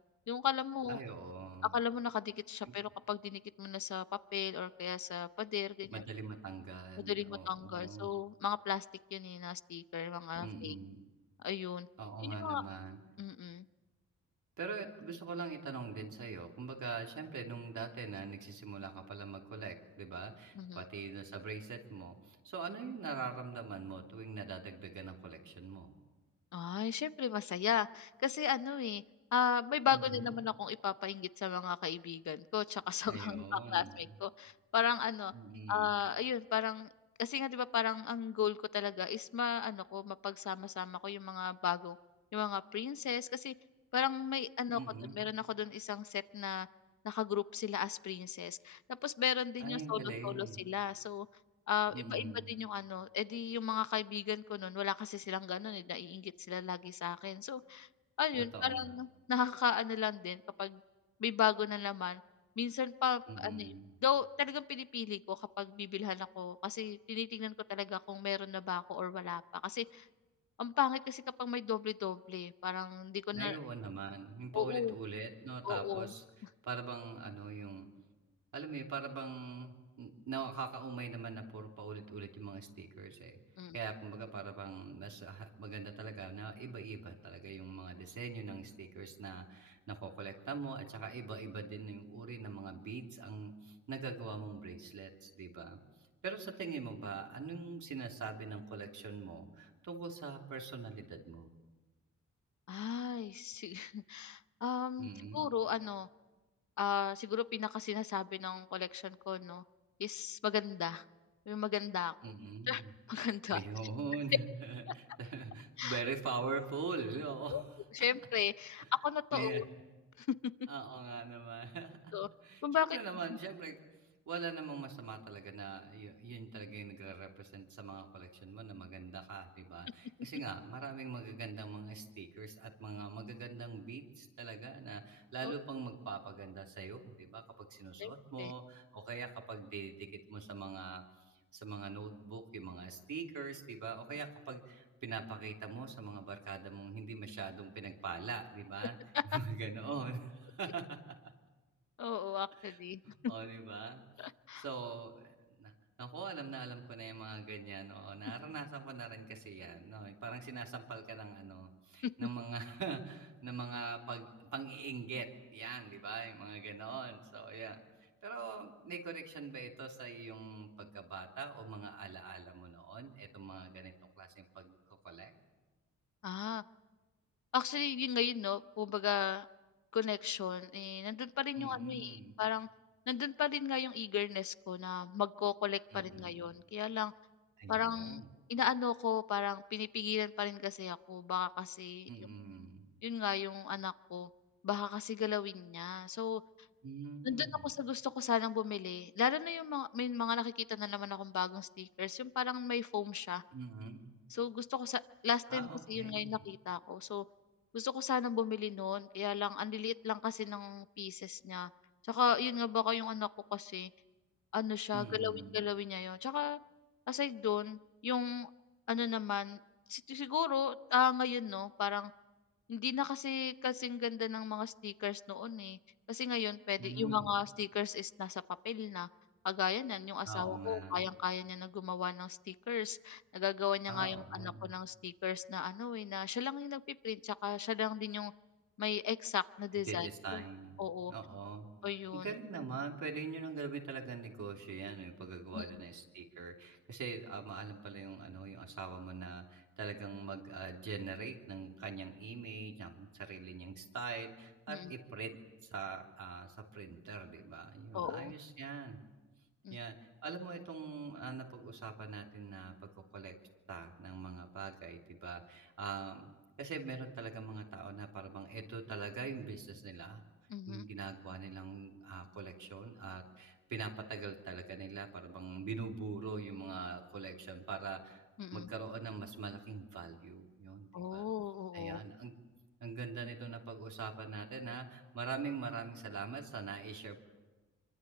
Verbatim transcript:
Yung akala mo Ay, oo. akala mo nakadikit siya pero kapag dinikit mo na sa papel or kaya sa pader ganyan, Madaling matanggal, madaling matanggal. oo. So, mga plastic yun, eh, na sticker, mga fake. Mm. Ayun, Oo yun nga yung mga naman. mm. Pero gusto ko lang itanong din sa'yo, kumbaga siyempre nung dati na nagsisimula ka palang mag-collect, 'di ba? Mhm. Pati dun sa bracelet mo. So, ano yung nararamdaman mo tuwing nadadagdagan ang koleksyon mo? Ay, siyempre masaya. Kasi ano, eh, ah, may bago na naman Mhm. akong ipapainggit sa mga kaibigan ko tsaka sa mga ka-classmate Ayun. ko. Parang ano, Mm. ah, ayun parang kasi nga 'di ba parang ang goal ko talaga is ma-ano ko, mapagsama-sama ko yung mga bagong yung mga princess. Kasi parang may ano ako dun, Mm. meron ako dun isang set na naka-group sila as princess. Tapos meron din Ay, yung ang solo-solo galing. sila. So, ah, iba-iba Mm. din yung ano, eh, di yung mga kaibigan ko nun wala kasi silang gano'n, eh, naiinggit sila lagi sa'kin. So, ayun Totoo nga. parang nakakaano lang din kapag may bago na naman. Minsan pa ano, eh, Mm. though talagang pinipili ko kapag bibilhan ako kasi tinitingnan ko talaga kung meron na ba ako or wala pa. Kasi ang pangit kasi kapag may doble-doble parang hindi ko na Ay, oo naman. Yung oo, paulit-ulit 'no, oo. tapos para bang ano yung alam mo yun, para bang n nakakaumay naman na puro paulit-ulit yung mga stickers, eh. Mm. Kaya kumbaga para bang mas ha maganda talaga na iba-iba talaga yung mga disenyo ng stickers na nakolekta mo at saka iba-iba din yung uri ng mga beads ang nagagawa mong bracelets, 'di ba? Pero sa tingin mo ba, anong sinasabi ng koleksyon mo tungkol sa personalidad mo? Ay, si um, Mm. siguro ano, ah, siguro pinaka-sinasabi ng collection ko 'no, is maganda, yung maganda ako. Mm. Maganda. Ayun. Very powerful, oo. Siyempre ako na 'to, oh. Oo nga naman. So, kung Siyempre bakit naman, siyempre wala namang masama talaga na yu yun talaga yung nagre-represent sa mga koleksyon mo na maganda ka, 'di ba? Kasi nga maraming magagandang mga stickers at mga magagandang beads talaga na lalo Oo, pang magpapaganda sa'yo, 'di ba, kapag sinusuot siyempre. mo o kaya kapag dinidikit mo sa mga sa mga notebook yung mga stickers, 'di ba? O kaya kapag pinapakita mo sa mga barkada mong hindi masyadong pinagpala, 'di ba? Yung mga ganoon. Oo, actually. Oh, 'di ba? So, na naku, alam na alam ko na yung mga ganyan, oo. Naranasan ko na rin kasi 'yan 'no, parang sinasampal ka ng ano, ng mga ng mga pag pang-iinggit, 'yan, 'di ba, yung mga ganoon. So, yeah. Pero may connection ba ito sa iyong pagkabata o mga ala-ala mo noon, itong mga ganitong klaseng pagko-collect? Ah. Actually, yun ngayon 'no, kumbaga connection, eh, nandun pa rin yung ano, eh, Mm. parang nandun pa rin nga yung eagerness ko na magko-collect pa rin Mm. ngayon. Kaya lang parang Ayun. inaano ko, parang pinipigilan pa rin kasi ako. Baka kasi yung Mm. yun nga, yung anak ko, baka kasi galawin niya. So, nandun ako Hmm. sa gusto ko sanang bumili, lalo na yung mga may mga nakikita na naman akong bagong stickers, yung parang may foam siya. Mm. So, gusto ko sa last time Ah, kasi yun nga yung okey. nakita ko. So, gusto ko sanang bumili nun kaya lang ang liliit lang kasi ng pieces niya. Tsaka yun nga baka yung anak ko kasi ano siya, Mm. galawin-galawin niya yun. Tsaka aside dun, yung ano naman, si siguro, ah, ngayon 'no, parang hindi na kasi kasing ganda ng mga stickers noon, eh. Kasi ngayon puwede yung Hmm. mga stickers is nasa papel na. Kagaya niyan, yung asawa Oo nga. ko kayang-kaya niya na gumawa ng stickers. Nagagawa niya nga Ah, yung anak ko oo. ng stickers na ano, eh, na siya lang yung nagpi-print tsaka siya lang din yung may exact na design. So Nagde-design, oo, oo. Ang ayun. galing naman, puwede niyo ng gawin talagang negosyo 'yan, yung paggagawa din Mm, ng sticker. Kasi, ah, maalam pala yung ano, yung asawa mo na talagang mag, ah, generate ng kanyang image, ng sarili niyang style at mm, i-print sa, ah, sa printer, 'di ba? Yun, oo. ayos 'yan. Hmm, 'Yan. Alam mo itong, ah, napag-usapan natin na pagkolekta ng mga bagay, 'di ba? Um, kasi meron talagang mga tao na para bang ito talaga yung business nila, mhm, yung ginagawa nilang, ah, koleksyon at pinapatagal talaga nila para bang binuburo yung mga collection para mm. magkaroon ng mas malaking value, yun, 'di ba? Oh, oo. Ayan, ang ang ganda nitong napag-usapan natin, ha. Maraming maraming salamat sa nai-share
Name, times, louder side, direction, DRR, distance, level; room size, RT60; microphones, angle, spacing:
voice 1, 0.3-1.0 1.7-4.0 4.3-6.0 7.0-8.8 9.1-10.7 11.4-11.9 12.2-12.6 13.2-13.7 20.6-20.8 26.5-29.0 29.3-35.3 35.7-36.9 37.2-42.0 42.3-43.5 43.9-44.8 45.1-46.7 47.0-51.3 51.7-57.9 58.2-60.8 61.2-62.2 62.6-63.7 64.0-70.1 70.6-73.6 74.5-74.9 75.6-76.1 83.6-83.8 102.7-106.1 106.8-109.6 110.0-111.0 111.5-112.1 112.7-112.8 113.1-113.6 115.8-116.0 117.5-117.6 117.9-119.6 120.2-120.3 122.1-122.3 122.6-123.0 135.4-135.5 138.0-138.1 138.4-138.5 149.1-149.2 152.0-153.0 154.2-154.6 162.0-162.1 176.2-176.6 177.5-179.5 179.9-182.7 183.1-187.1 187.7-188.2 188.5-192.1 193.0-194.3 194.6-196.4 197.2-203.4 204.3-207.2 207.7-211.7 212.1-213.9 214.5-216.6 217.1-218.5 218.9-219.6 219.9-222.1 222.7-225.8 226.1-229.1 229.4-238.3 238.8-240.4 240.8-241.1 241.8-242.3 245.5-245.6 254.7-254.9 257.9-258.3 259.6-259.8 270.5-270.8 278.4-278.7 280.9-282.0, left 9 dB, 65° left, 14 dB, 0.9 m, -36 dB
voice 2, 0.9-1.7 2.7-2.8 5.9-8.1 10.4-11.0 12.0-13.0 14.6-26.0 29.9-30.3 33.1-33.9 35.3-35.9 44.7-45.2 49.6-50.6 51.9-52.5 58.5-58.9 63.3-63.9 73.4-76.2 76.7-77.9 78.5-83.4 83.7-95.8 96.2-101.5 105.0-105.4 112.2-112.9 113.5-117.6 118.0-118.1 119.3-119.6 120.7-122.2 122.4-123.8 124.3-141.0 141.5-148.9 149.3-151.3 152.6-152.8 153.0-154.1 154.6-155.7 156.0-174.7 175.0-175.3 181.6-182.3 185.9-186.4 187.6-188.3 192.1-192.9 196.8-197.7 203.5-204.1 205.5-206.4 214.9-215.5 226.8-227.3 230.2-231.0 233.9-234.6 239.9-241.7 242.1-259.0 259.7-260.0 260.2-263.4 263.7-266.3 266.6-270.2 270.7-278.2 278.5-281.3 281.7-282.4 282.8-287.2, right 5 dB, 75° right, 1 dB, 3.3 m, -44 dB
25.0 x 24.0 x 8.9 m, 1.1 s
cardioid pair, 80°, 31 cm